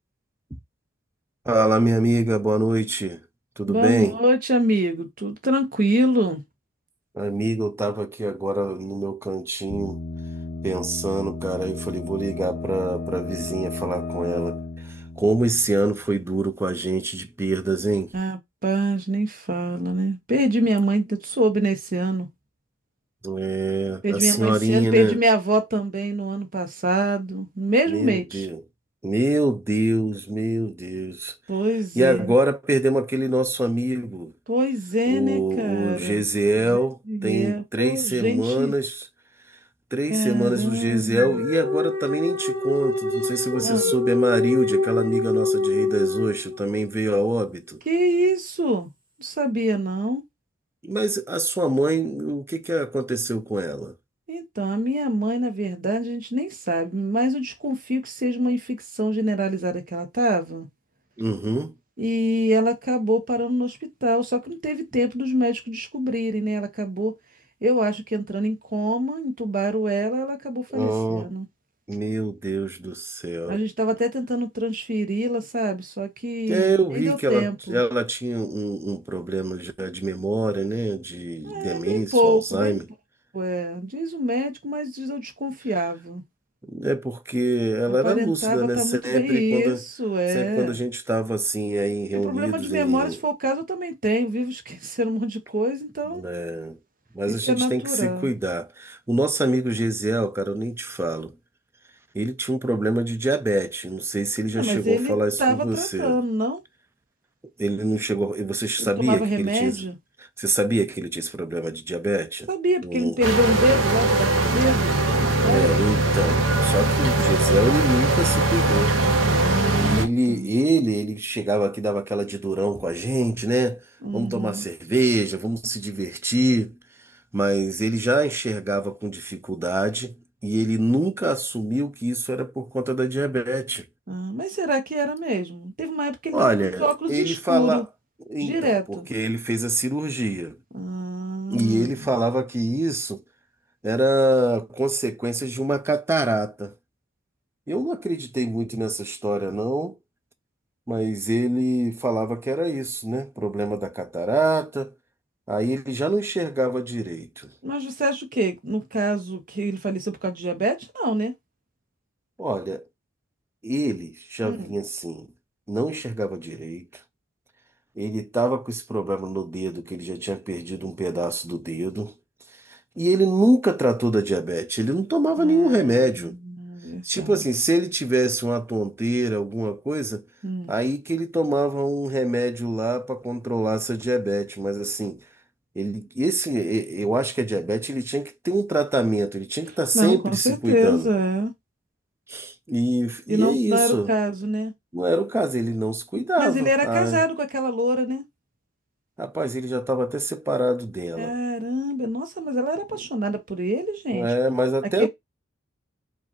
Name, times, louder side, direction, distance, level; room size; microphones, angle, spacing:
voice 1, 1.5-3.2 3.6-4.2 7.1-10.0 10.6-18.1 23.2-25.2 27.9-28.6 29.0-31.3 32.0-34.3 35.1-39.1 39.9-47.8 50.8-53.9 61.2-61.7 70.7-71.3 71.9-73.6 76.5-82.8 86.6-89.8 90.3-93.2 96.1-96.8 97.1-101.4 102.1-106.2 107.6-109.8 110.4-112.5 112.8-113.2 115.4-119.0 119.8-123.8 124.1-126.8 127.3-130.2 130.4-133.9 136.3-137.9 138.3-140.6 141.5-143.2 143.8-146.7 147.7-149.9 150.9-154.9 155.5-157.5 162.4-162.8 163.6-165.3 165.7-166.9 168.0-172.1 172.7-176.3 177.0-180.3 180.7-185.2 185.8-191.1 192.3-194.1 194.9-197.2 199.2-201.4 204.1-205.1, right 1 dB, 15° right, 0.4 m, -25 dB
voice 2, 3.7-6.4 18.1-22.3 24.0-28.5 31.5-32.3 34.5-36.2 36.6-36.8 37.1-38.7 40.1-41.3 43.6-43.9 47.9-48.9 49.2-50.2 54.3-60.7 62.0-67.1 67.6-71.5 73.5-77.8 81.4-82.8 83.3-86.2 87.9-90.8 92.1-96.2 97.3-98.3 104.5-106.6 108.8-110.0 112.5-115.0 115.2-115.8 119.2-120.5 124.0-124.6 134.1-137.8 138.4-139.1 140.7-142.0 157.6-161.3 164.4-164.7 175.4-177.4 180.4-180.7 189.9-191.5 193.3-194.7 196.4-198.2 201.2-204.3 205.0-205.1, right 1 dB, 45° right, 0.8 m, -24 dB
Analog synth bass, 9.7-16.3, left 3 dB, 45° left, 0.6 m, -33 dB
sound 1, 40.5-46.9, left 2 dB, 20° left, 1.7 m, -24 dB
sound 2, 113.2-120.1, right 2 dB, 75° right, 0.8 m, -20 dB
5.0 x 2.4 x 2.7 m
head